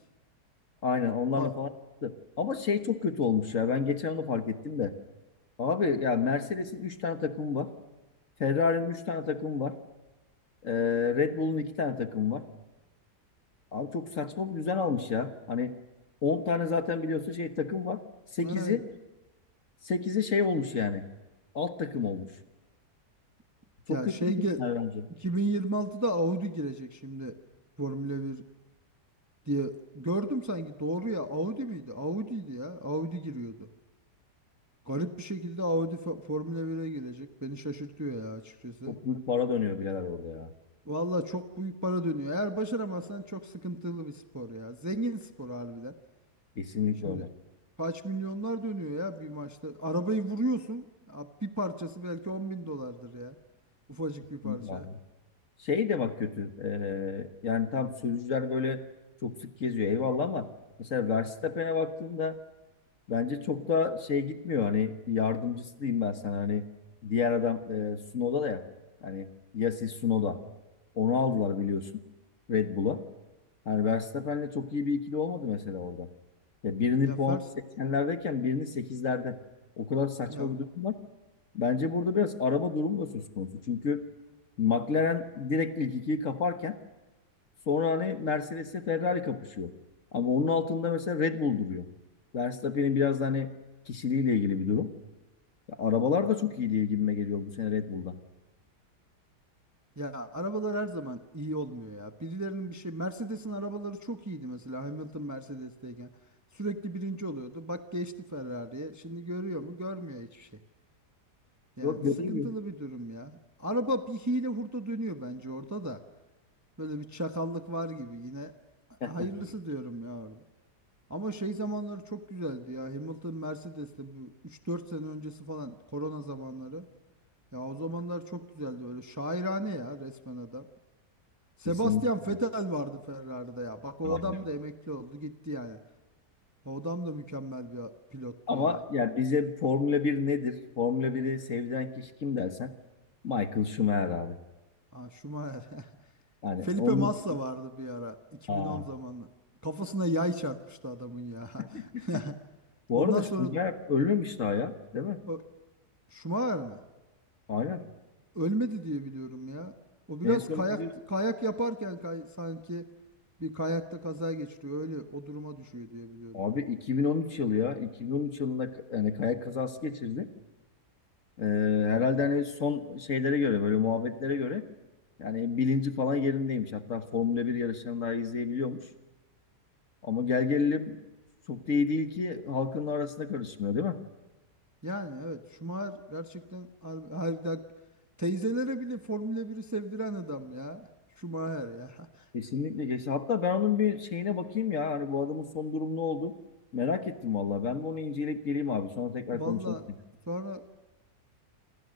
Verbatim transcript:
Aynen onlarla falan yaptı. Ama şey çok kötü olmuş ya. Ben geçen onu fark ettim de. Abi ya Mercedes'in üç tane takımı var. Ferrari'nin üç tane takımı var. Ee, Red Bull'un iki tane takımı var. Abi çok saçma bir düzen almış ya. Hani on tane zaten biliyorsun şey takım var. Evet. sekizi sekizi şey olmuş yani. Alt takım olmuş. Çok Ya kötü şey ge- gitmişler bence. iki bin yirmi altıda Audi girecek şimdi Formula bir diye gördüm sanki, doğru ya, Audi miydi? Audi'ydi ya. Audi giriyordu. Garip bir şekilde Audi Fo- Formula bire girecek. Beni şaşırtıyor ya açıkçası. Çok büyük para dönüyor birader orada ya. Vallahi çok büyük para dönüyor. Eğer başaramazsan çok sıkıntılı bir spor ya. Zengin spor harbiden. Kesinlikle Şimdi öyle. kaç milyonlar dönüyor ya bir maçta. Arabayı vuruyorsun. ya Bir parçası belki on bin dolardır ya. Ufacık bir parça. Yani. Şey de bak kötü. Ee, yani tam sürücüler böyle çok sık geziyor eyvallah ama mesela Verstappen'e baktığında bence çok da şey gitmiyor. Hani yardımcısı diyeyim ben sana. Hani diğer adam e, Tsunoda da ya. Hani Yassi Tsunoda. Onu aldılar biliyorsun Red Bull'a. Hani Verstappen'le çok iyi bir ikili olmadı mesela orada. Ya birini Ya puan Vers seksenlerdeyken birini sekizlerde. O kadar ya saçma bir durum var. Bence burada biraz araba durumu da söz konusu. Çünkü McLaren direkt ilk ikiyi kaparken sonra hani Mercedes'e Ferrari kapışıyor. Ama onun altında mesela Red Bull duruyor. Verstappen'in biraz da hani kişiliğiyle ilgili bir durum. Ya, arabalar da çok iyi diye gibime geliyor bu sene Red Bull'da. ya arabalar her zaman iyi olmuyor ya. Birilerinin bir şey, Mercedes'in arabaları çok iyiydi mesela, Hamilton Mercedes'teyken. Sürekli birinci oluyordu. Bak geçti Ferrari'ye. Şimdi görüyor mu? Görmüyor hiçbir şey. Yok Yani dediğim gibi. sıkıntılı bir durum ya. Araba bir hile hurda dönüyor bence orada da. Böyle bir çakallık var gibi yine. Hayırlısı diyorum ya orada. Ama şey zamanları çok güzeldi ya. Hamilton Mercedes'te bu üç dört sene öncesi falan, korona zamanları. Ya o zamanlar çok güzeldi, böyle şairane ya resmen adam. Sebastian Kesinlikle. Vettel vardı Ferrari'de ya. Bak o adam da emekli oldu gitti yani. O adam da mükemmel bir pilottu ya. Ama ya bize Formula bir nedir? Formula biri sevdiren kişi kim dersen Michael Schumacher abi. Ha Schumacher. Yani Felipe onun Massa vardı bir ara iki bin on Aa, zamanı. Kafasına yay çarpmıştı adamın ya. bu arada Ondan sonra Schumacher ölmemiş daha ya, değil mi? o, Schumacher mi? Aynen. Ölmedi diye biliyorum ya. O En biraz son kayak bir kayak yaparken kay- sanki bir kayakta kaza geçiriyor. Öyle o duruma düşüyor diye biliyorum. abi iki bin on üç yılı ya. iki bin on üç yılında yani kayak kazası geçirdi. Ee, herhalde hani son şeylere göre böyle muhabbetlere göre yani bilinci falan yerindeymiş. Hatta Formula bir yarışlarını daha izleyebiliyormuş. Ama gel gelelim çok da iyi değil ki halkın arasında karışmıyor değil mi? Yani evet, Schumacher gerçekten har- harbiden teyzelere bile Formula biri sevdiren adam ya. Schumacher ya. Kesinlikle geçti. Hatta ben onun bir şeyine bakayım ya. Hani bu adamın son durumu ne oldu? Merak ettim vallahi. Ben de onu inceleyip geleyim abi. Sonra tekrar konuşalım. Valla sonra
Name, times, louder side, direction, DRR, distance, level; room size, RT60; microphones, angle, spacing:
voice 1, 0.8-1.7 2.0-4.9 5.6-7.7 8.4-9.8 10.6-12.5 13.7-15.7 16.2-18.0 18.3-18.8 19.8-21.1 21.5-22.3 23.9-24.3 24.6-24.9 38.9-40.5 46.6-47.3 54.4-55.0 55.6-58.8 59.2-60.5 60.8-62.4 63.1-66.7 67.0-68.6 69.0-69.3 69.5-70.4 71.0-72.0 72.5-73.0 73.6-76.1 76.6-77.4 77.8-79.4 79.8-81.0 81.5-84.0 84.6-86.8 87.7-89.7 90.1-91.9 92.3-93.5 93.9-94.9 95.7-98.2 111.8-112.5 119.0-119.3 131.8-132.0 134.0-134.3 138.5-142.7 143.2-144.4 146.4-147.1 148.5-148.9 151.6-152.2 152.9-155.2 157.5-157.8 160.2-160.9 166.3-170.3 171.4-174.7 175.2-178.8 180.0-181.0 181.5-184.0 192.3-196.3 196.7-200.0, left 6 dB, 50° left, 8 dB, 1.6 m, -29 dB
voice 2, 18.4-18.8 23.9-24.6 25.2-27.4 27.8-28.4 29.5-33.7 34.9-38.9 40.9-45.9 47.0-47.2 47.8-53.4 53.9-54.9 77.0-77.4 80.3-80.5 100.0-106.1 106.5-110.5 111.8-112.0 112.3-116.0 116.8-118.5 118.9-120.4 121.1-126.9 127.5-130.7 131.6-135.8 136.6-138.8 144.9-145.9 146.6-149.3 149.6-152.3 152.9-153.5 155.3-155.4 156.1-156.8 158.3-159.7 160.1-160.8 161.1-162.8 163.4-166.4 184.8-187.6 188.2-190.9 191.2-192.2 199.3-199.8 200.3-200.6, right 1 dB, 15° right, 6 dB, 0.9 m, -34 dB
28.5 x 27.0 x 6.5 m, 1.1 s
omnidirectional pair, 1.8 m